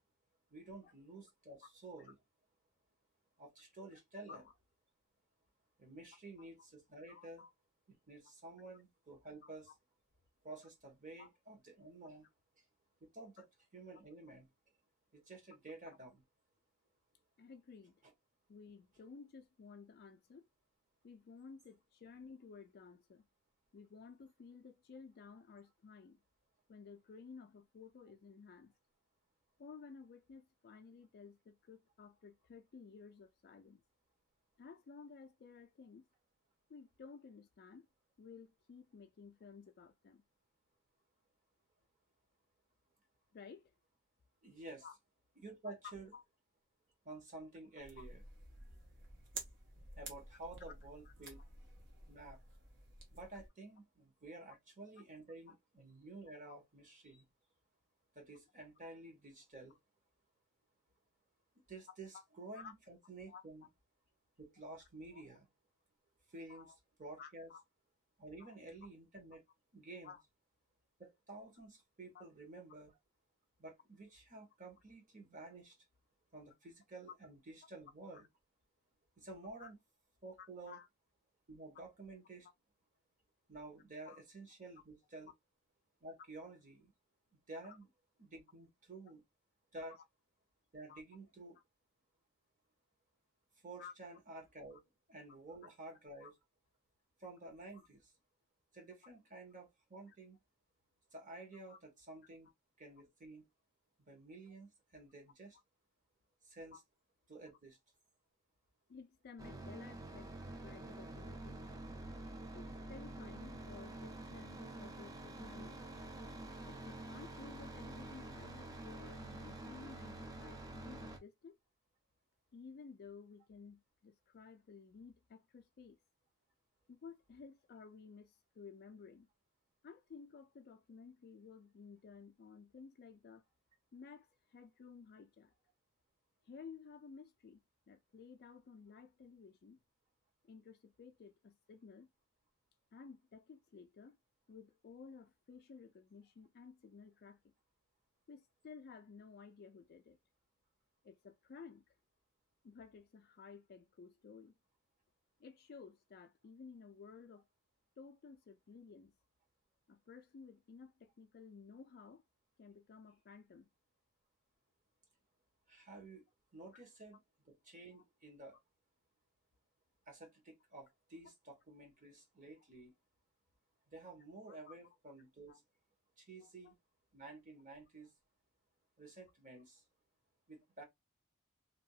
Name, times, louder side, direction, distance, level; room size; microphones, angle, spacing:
voice 1, 0.5-2.1 3.4-4.4 5.8-7.4 8.1-9.7 10.4-12.3 13.0-13.4 13.7-14.5 15.1-16.2 44.4-44.8 45.4-46.1 47.0-48.2 50.0-51.4 52.1-52.4 53.1-57.3 58.1-59.8 61.7-63.7 64.4-65.5 66.3-66.7 67.0-67.5 68.2-69.4 69.7-70.1 71.0-72.9 73.6-75.8 76.3-78.2 79.2-79.8 80.2-80.8 81.5-82.5 83.5-85.3 86.0-86.9 87.3-87.9 88.2-89.2 89.7-89.9 90.7-91.6 93.6-94.8 95.1-96.3 97.2-98.0 98.7-100.4 101.1-102.5 102.8-103.5 104.1-105.6 106.4-106.8 107.3-107.8 165.7-166.2 166.5-167.2 167.5-168.6 170.1-172.9 173.9-175.6 176.2-176.8 177.1-178.1 179.0-179.8 180.5-180.8, right 2 dB, 35° right, 1.2 m, -52 dB
voice 2, 7.1-7.5 9.4-9.7 11.2-11.3 13.4-13.5 15.9-16.0 17.4-18.0 18.5-20.5 21.0-23.3 23.7-26.2 26.7-28.7 29.6-33.8 34.6-36.1 36.7-37.9 38.2-40.2 43.3-43.7 44.8-45.0 45.8-46.2 48.0-48.1 54.4-54.5 55.5-55.6 56.5-56.6 62.1-62.2 62.5-62.7 63.3-63.4 65.1-65.2 66.5-66.8 67.2-67.6 68.4-68.6 70.0-70.2 72.1-72.2 78.1-78.2 79.6-79.7 80.4-80.9 84.0-84.2 87.6-87.8 90.9-91.0 93.8-93.9 96.2-96.3 101.7-101.8 106.7-106.8 108.9-111.8 112.5-115.8 116.7-121.6 122.5-126.0 126.9-129.3 129.8-133.4 133.9-135.5 136.4-139.8 140.4-142.1 142.9-144.2 144.5-147.5 148.3-150.2 151.0-151.9 152.6-154.6 155.4-157.5 158.0-159.1 159.9-162.2 162.6-163.7 166.7-166.8 174.5-174.7 175.5-175.6 176.4-176.7, left 5 dB, 45° left, 0.3 m, -55 dB
sound 1, 47.8-53.5, right 2 dB, 55° right, 1.0 m, -52 dB
sound 2, 109.4-121.2, right 2 dB, 15° right, 0.5 m, -48 dB
2.7 x 2.3 x 2.7 m
head